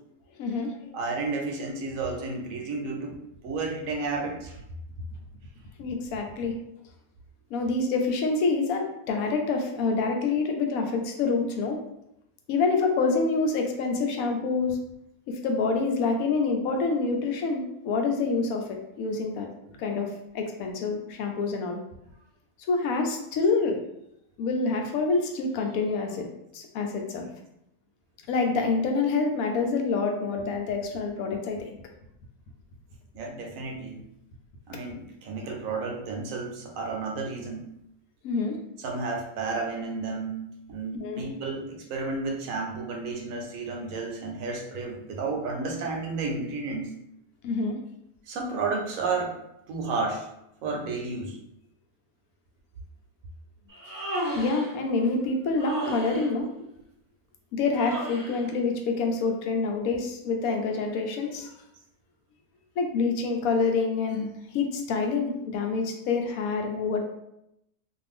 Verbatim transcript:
Mm-hmm. Iron deficiency is also increasing due to poor eating habits. Exactly. Now, these deficiencies are direct aff- uh, directly it will affects the roots. No, even if a person use expensive shampoos, if the body is lacking in important nutrition, what is the use of it? Using that kind of expensive shampoos and all. So, hair still will hair fall will still continue as it as itself. Like the internal health matters a lot more than the external products. I think. Yeah, definitely. I mean, chemical products themselves are another reason. Mm-hmm. Some have paraben in them, and people experiment with shampoo, conditioner, serum, gels, and hairspray without understanding the ingredients. Mm-hmm. Some products are too harsh for daily use. Yeah, and many people love coloring, no? Their hair frequently, which became so trend nowadays with the younger generations, like bleaching, coloring, and heat styling, damage their hair over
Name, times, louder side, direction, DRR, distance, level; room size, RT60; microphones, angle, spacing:
voice 1, 0.4-0.7 5.8-6.5 7.5-11.8 12.5-14.8 15.3-19.5 19.8-20.1 20.3-21.8 22.7-23.8 24.4-26.3 26.5-27.3 28.3-31.6 38.2-38.6 41.0-41.3 47.4-47.8 54.3-56.5 57.5-61.5 62.8-64.3 64.5-67.1, left 4 dB, 80° left, 3 dB, 1.0 m, -27 dB
voice 2, 0.9-4.6 19.6-19.8 33.1-34.0 34.7-37.7 38.8-40.4 40.7-46.9 48.3-49.4 49.7-50.3 50.6-51.4, right 3 dB, 75° right, 1 dB, 1.0 m, -32 dB
Human voice, 53.7-54.7 55.6-56.3 57.7-58.4, right 1 dB, 20° right, 0.5 m, -33 dB
2.5 x 2.5 x 3.4 m, 0.81 s
omnidirectional pair, 1.5 m